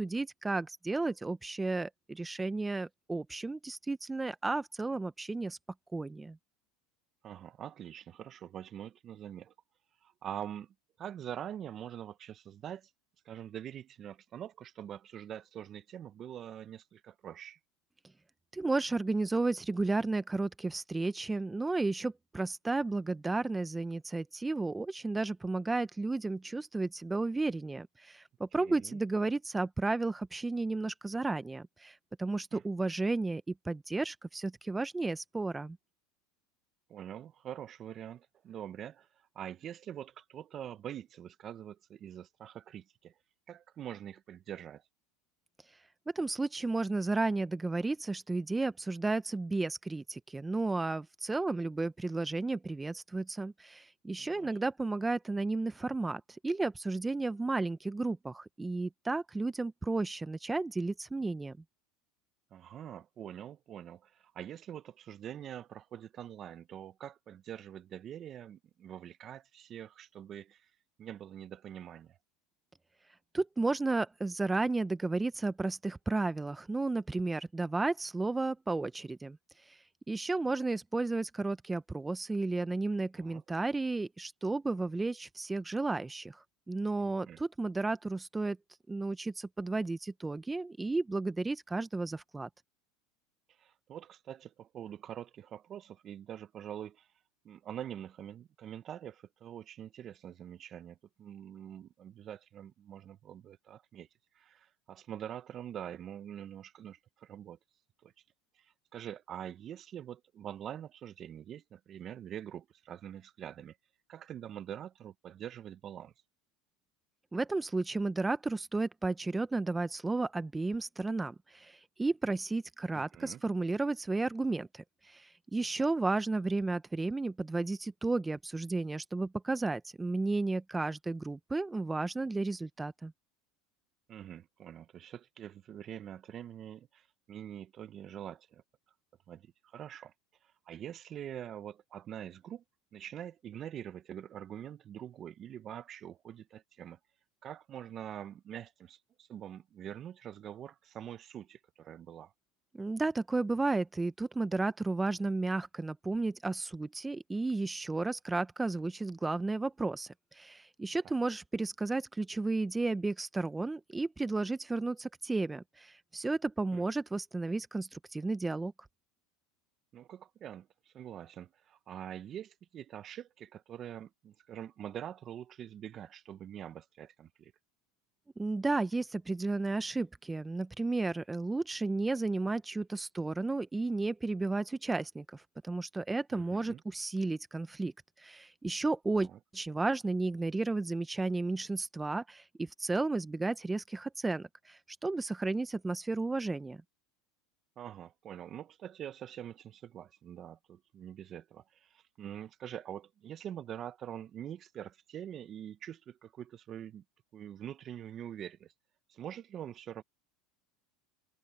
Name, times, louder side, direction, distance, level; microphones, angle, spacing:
voice 1, 0.0-5.6 5.9-6.4 18.5-35.8 46.1-61.6 73.3-79.4 79.7-79.8 80.1-88.6 88.9-92.5 117.3-133.1 152.7-168.7 178.4-187.9 188.2-196.8, right 3 dB, 10° right, 0.9 m, -33 dB
voice 2, 7.2-9.5 10.0-12.9 13.2-17.6 28.6-29.0 32.5-32.6 36.9-39.1 39.3-43.1 43.5-44.8 54.2-54.5 62.5-70.7 71.0-72.2 83.2-83.4 87.0-87.4 93.6-97.1 97.4-104.1 104.3-107.6 108.0-108.1 108.9-113.8 114.1-116.1 122.9-123.4 134.1-138.6 139.3-140.1 140.7-142.6 142.9-147.0 147.4-152.3 166.7-166.8 169.9-177.5 186.3-186.8 189.3-189.4 197.8-207.0 207.3-208.7 209.1-210.0, right 10 dB, 40° right, 1.0 m, -45 dB
supercardioid pair, 105°, 0 cm